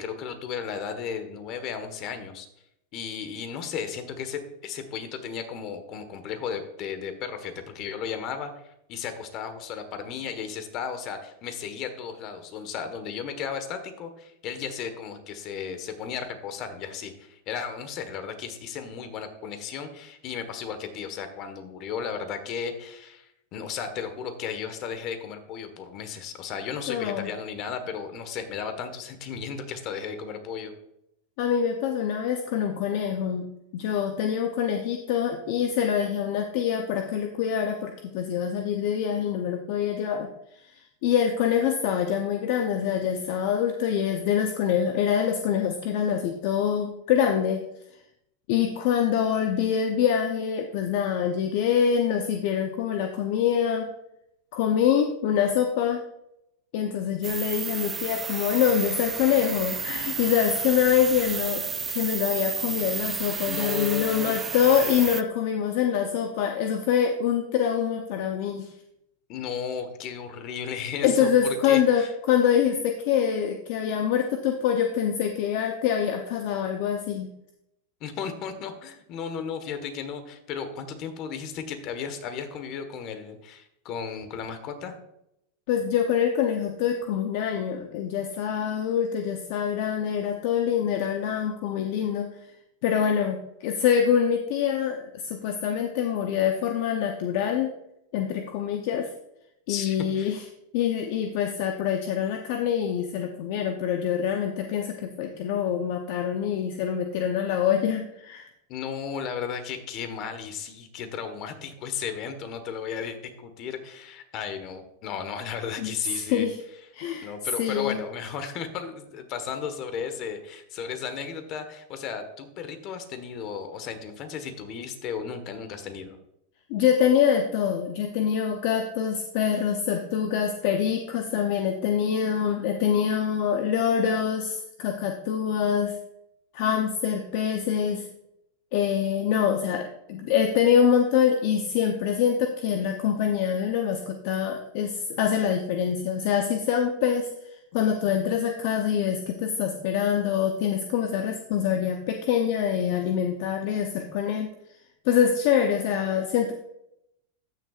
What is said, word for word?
creo que lo tuve a la edad de nueve a once años. Y, y no sé, siento que ese, ese pollito tenía como, como complejo de, de, de perro, fíjate, porque yo lo llamaba y se acostaba justo a la par mía y ahí se estaba, o sea, me seguía a todos lados. O sea, donde yo me quedaba estático, él ya se como que se, se ponía a reposar y así. Era, no sé, la verdad que hice muy buena conexión y me pasó igual que a ti, o sea, cuando murió, la verdad que no, o sea, te lo juro que yo hasta dejé de comer pollo por meses. O sea, yo no soy No. vegetariano ni nada, pero no sé, me daba tanto sentimiento que hasta dejé de comer pollo. A mí me pasó una vez con un conejo. Yo tenía un conejito y se lo dejé a una tía para que lo cuidara porque pues iba a salir de viaje y no me lo podía llevar. Y el conejo estaba ya muy grande, o sea, ya estaba adulto y es de los conejos, era de los conejos que eran así todo grande. Y cuando volví del viaje, pues nada, llegué, nos sirvieron como la comida, comí una sopa y entonces yo le dije a mi tía, como, bueno, ¿dónde está el conejo? Y sabes que me va diciendo que me lo había comido en la sopa, o sea, lo mató y nos lo comimos en la sopa. Eso fue un trauma para mí. No, qué horrible eso, Entonces cuando, porque cuando dijiste que, que había muerto tu pollo, pensé que te había pasado algo así. no, no, no, no, no, no, fíjate que no. Pero ¿cuánto tiempo dijiste que te habías, habías convivido con el, con, con la mascota? Pues yo con el conejo tuve como un año. Él ya estaba adulto, ya estaba grande, era todo lindo, era blanco, muy lindo. Pero bueno, que según mi tía, supuestamente murió de forma natural, entre comillas, y, y, y pues aprovecharon la carne y se lo comieron. Pero yo realmente pienso que fue que lo mataron y se lo metieron a la olla. No, la verdad que qué mal y sí, qué traumático ese evento, no te lo voy a discutir. Ay, no, no, no, la verdad que sí, sí. Sí, No, pero, pero bueno, sí. mejor, mejor pasando sobre ese, sobre esa anécdota. O sea, ¿tú perrito has tenido, o sea, en tu infancia si tuviste o nunca, nunca has tenido? Yo he tenido de todo. Yo he tenido gatos, perros, tortugas, pericos también he tenido. He tenido loros, cacatúas, hámster, peces. Eh, no, o sea, he tenido un montón y siempre siento que la compañía de una mascota es, hace la diferencia. O sea, si sea un pez, cuando tú entras a casa y ves que te está esperando, tienes como esa responsabilidad pequeña de alimentarle, de estar con él, pues es chévere. O sea, siento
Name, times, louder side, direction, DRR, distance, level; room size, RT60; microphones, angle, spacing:
voice 1, 0.0-2.5 2.9-30.7 63.5-64.4 69.3-71.8 78.0-85.0 99.7-100.3 108.7-116.5 117.2-126.2, left 7 dB, 45° left, 8 dB, 1.4 m, -35 dB
voice 2, 26.9-27.3 31.4-33.5 33.7-47.6 48.5-53.9 54.5-56.0 56.7-68.7 71.0-77.3 85.7-92.3 92.8-97.7 98.1-99.1 99.7-100.4 100.7-108.5 115.8-116.6 116.9-117.3 117.6-118.0 126.7-136.0 136.5-138.1 138.7-154.5 155.0-156.5, left 8 dB, 60° left, 5 dB, 0.7 m, -25 dB
sound 1, 57.2-65.2, right 5 dB, 15° right, 0.3 m, -32 dB
14.0 x 6.5 x 2.5 m, 0.81 s
supercardioid pair, 130°, 0 cm